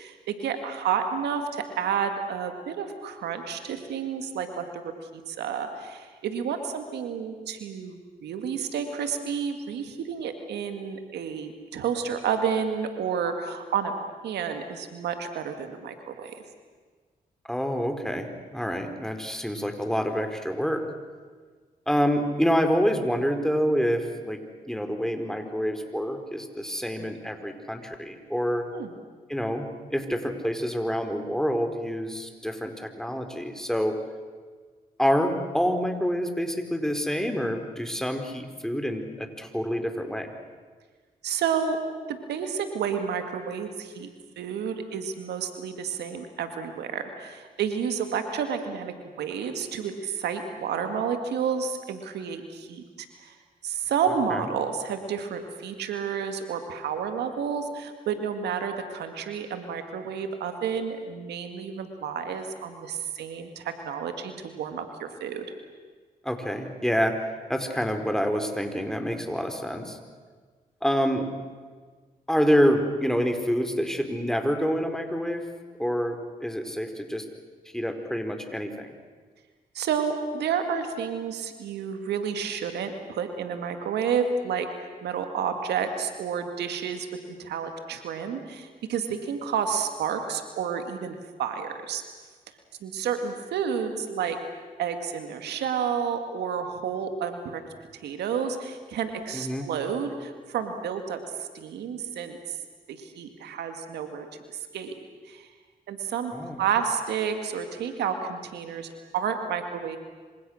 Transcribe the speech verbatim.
They get hot enough to add a bit of crunch to things like leftover pizza. If you want something to really stay crispy, reheating it in a toaster oven or on a pan is much better than the microwave. Oh, okay. All right. That just seems like a lot of extra work. Um, you know, I've always wondered though if like, you know, the way microwaves work is the same in every country or, Hmm. you know, if different places around the world use different technology. So, are all microwaves basically the same or do some heat food in a totally different way? So, the basic way microwaves heat food is mostly the same everywhere. They use electromagnetic waves to excite water molecules and create heat. Some Okay. models have different features or power levels, but no matter the country, a microwave oven mainly relies on the same technology to warm up your food. Okay. Yeah, that's kind of what I was thinking. That makes a lot of sense. Um, Are there, you know, any foods that should never go in a microwave, or is it safe to just heat up pretty much anything? So, there are things you really shouldn't put in the microwave, like metal objects or dishes with metallic trim, because they can cause sparks or even fires. And certain foods, like eggs in their shell or whole unpricked potatoes, can Mhm. explode from built up steam since the heat has nowhere to escape. And some Oh. plastics or takeout containers aren't microwave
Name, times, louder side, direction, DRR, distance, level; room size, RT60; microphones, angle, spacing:
voice 1, 0.0-13.9 14.2-16.4 27.0-27.1 28.7-28.9 41.2-41.8 42.1-44.1 44.4-53.3 53.6-65.5 79.7-84.7 85.0-92.0 92.8-94.4 94.8-97.6 97.9-102.6 102.9-104.9 105.3-105.5 105.9-106.3 106.6-110.0, right 7 dB, 85° right, 6 dB, 2.0 m, -30 dB
voice 2, 17.4-20.8 21.9-24.4 24.7-28.7 29.3-34.0 35.0-40.3 54.3-54.4 66.2-67.2 67.5-70.0 70.8-71.3 72.3-75.4 75.8-77.3 77.7-78.9 99.3-99.7 106.3-106.6, equal, 5° left, 5 dB, 4.4 m, -27 dB
26.5 x 26.0 x 6.5 m, 1.5 s
supercardioid pair, 45°, 17 cm